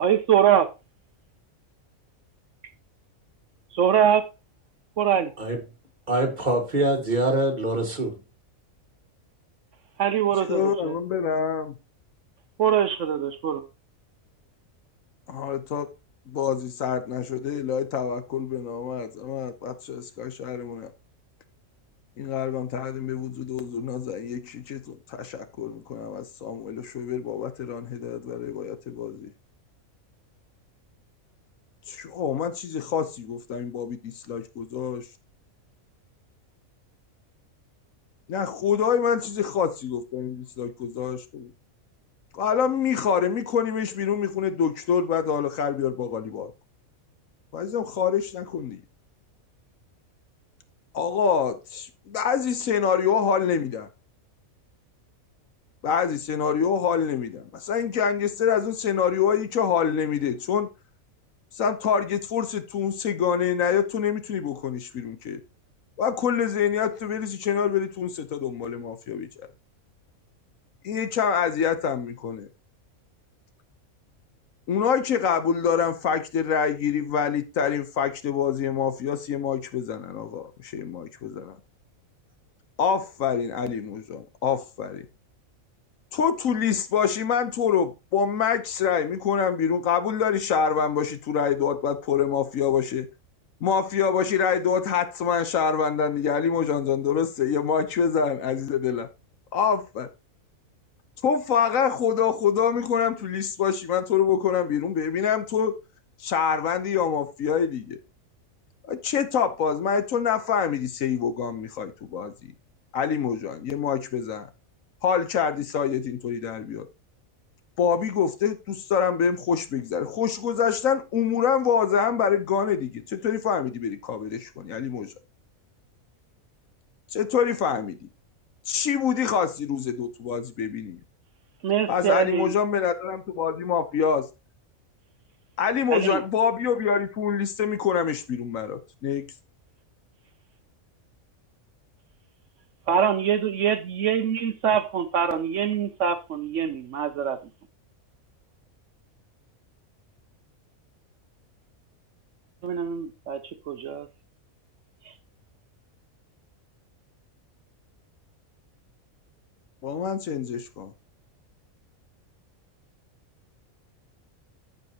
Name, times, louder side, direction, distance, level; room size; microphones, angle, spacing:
voice 1, 0.0-0.7 3.7-4.3 5.0-5.3 10.0-11.0 12.6-13.6 131.6-132.5 135.9-136.2 142.9-147.4 152.6-154.1, right 9 dB, 65° right, 0.9 m, -23 dB
voice 2, 6.1-8.2, right 1 dB, 35° right, 1.9 m, -24 dB
voice 3, 10.5-11.8 15.3-15.9 16.3-20.9 22.2-29.3 31.9-35.0 38.3-41.5 42.3-46.5 47.5-48.8 50.9-53.9 55.8-60.7 61.6-65.4 66.0-69.5 70.8-72.5 74.7-81.6 82.8-85.0 86.1-93.1 93.6-99.1 99.5-100.1 101.2-105.7 106.2-108.0 108.9-112.5 112.9-114.5 115.0-116.9 117.8-125.1 127.1-128.1 128.7-131.0 131.9-134.3 135.6-139.3 159.8-160.9, left 7 dB, 70° left, 1.3 m, -26 dB
14.0 x 5.3 x 2.8 m
omnidirectional pair, 1.5 m